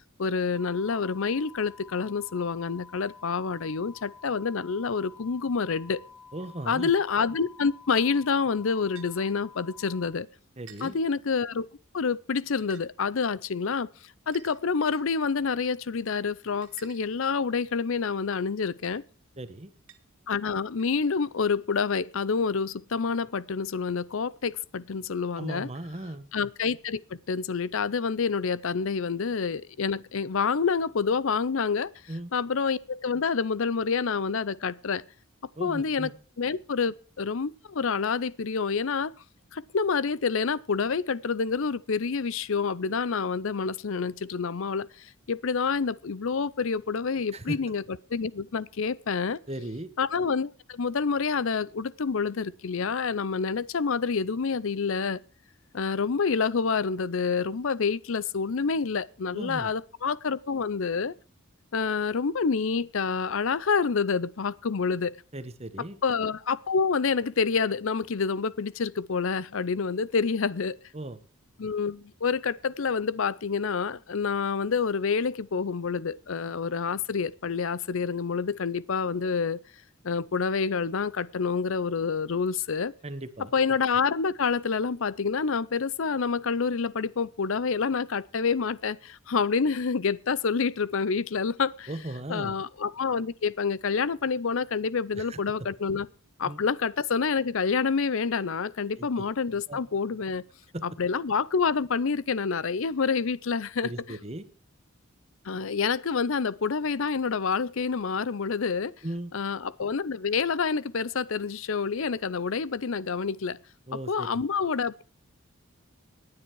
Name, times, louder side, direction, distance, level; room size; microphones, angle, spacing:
voice 1, 0.2-6.0 6.7-10.3 10.8-11.7 11.9-13.9 14.3-19.0 20.3-25.7 26.3-27.0 27.3-31.9 32.3-35.0 35.6-36.1 36.4-39.1 39.5-47.8 48.1-49.4 50.0-55.2 55.7-61.1 61.7-65.2 66.0-70.8 71.6-79.6 80.0-82.9 83.5-91.9 92.3-96.1 96.4-100.4 100.8-104.2 105.4-108.9 109.3-113.6 113.9-115.0, left 5 dB, 65° left, 0.6 m, -28 dB
sound 1, 0.5-10.1, left 5 dB, 5° left, 3.3 m, -50 dB
voice 2, 6.3-6.9 10.6-11.0 19.4-19.7 25.4-26.3 32.1-32.3 35.6-36.1 47.3-47.6 49.5-49.9 59.3-59.7 65.3-66.0 70.9-71.2 83.0-83.5 91.9-92.5 95.1-95.4 96.4-96.6 99.0-99.2 99.7-99.8 100.7-100.8 103.8-104.4 109.0-109.3 113.9-114.4, right 1 dB, 30° right, 1.1 m, -37 dB
sound 2, 9.0-9.1 10.7-11.0 12.6-12.9 14.3-15.0 16.6-17.5 18.8-19.0 19.9-20.0 20.8-20.9 21.8-21.9, right 8 dB, 65° right, 2.1 m, -51 dB
18.5 x 9.7 x 4.6 m
head